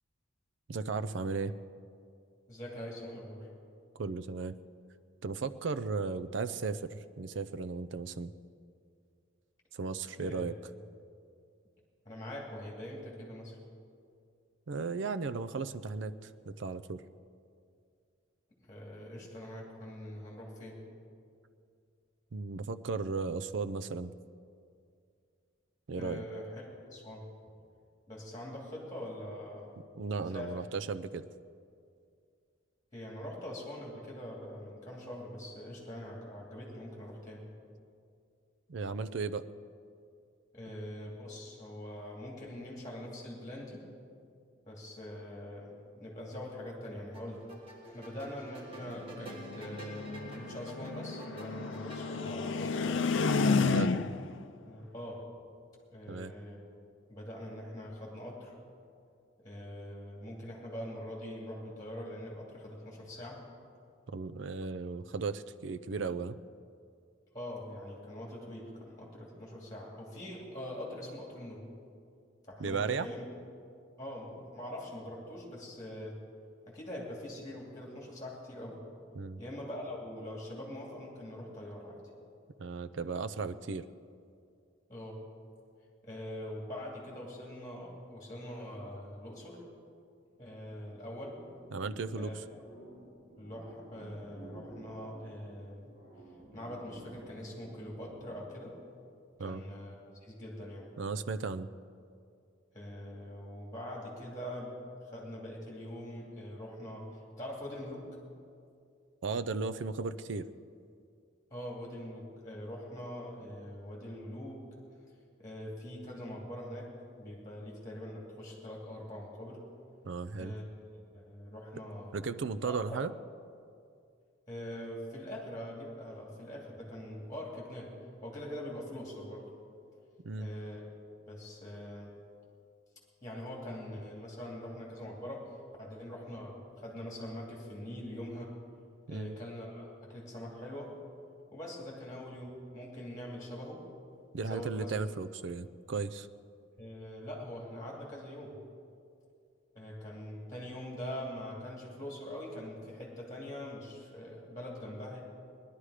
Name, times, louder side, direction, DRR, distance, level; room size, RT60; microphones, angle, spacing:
voice 1, 0.7-1.5 4.0-4.6 5.2-8.3 9.7-10.5 14.7-17.0 22.3-24.1 25.9-26.2 29.9-31.3 38.7-39.4 53.6-53.9 56.1-56.3 64.1-66.4 72.6-73.1 79.2-79.4 82.6-83.8 91.7-92.3 99.4-99.6 101.0-101.7 109.2-110.5 120.0-120.5 122.1-123.1 130.2-130.5 139.1-139.4 144.3-146.3, right 4 dB, 65° right, 12 dB, 0.5 m, -35 dB
voice 2, 2.5-3.5 10.2-10.4 12.0-13.6 18.7-20.8 26.0-26.6 26.9-27.3 28.1-29.7 30.2-30.5 32.9-37.4 40.5-43.8 44.7-47.4 47.8-53.1 54.6-55.2 55.9-56.6 57.1-58.5 59.4-63.4 67.3-71.6 72.4-73.2 74.0-76.2 76.7-78.8 79.4-82.0 84.9-85.2 86.0-89.6 90.4-91.4 92.1-92.3 93.4-95.9 96.5-98.7 99.4-99.9 100.2-100.9 102.7-104.8 105.0-108.1 111.5-114.6 115.4-119.6 120.4-120.6 121.1-122.3 122.7-123.0 124.5-127.9 128.2-129.4 130.4-130.8 131.3-132.1 133.2-138.5 139.1-140.9 141.5-143.8 144.3-144.9 146.8-148.6 149.7-155.2, left 1 dB, 15° left, -3 dB, 2.6 m, -43 dB
sound 1, 47.1-52.8, right 2 dB, 25° right, 1.8 m, -50 dB
sound 2, 48.9-54.3, left 4 dB, 65° left, 0.5 m, -31 dB
sound 3, 91.4-98.4, right 1 dB, 45° right, 4.2 m, -52 dB
19.5 x 11.5 x 4.9 m, 2.4 s
head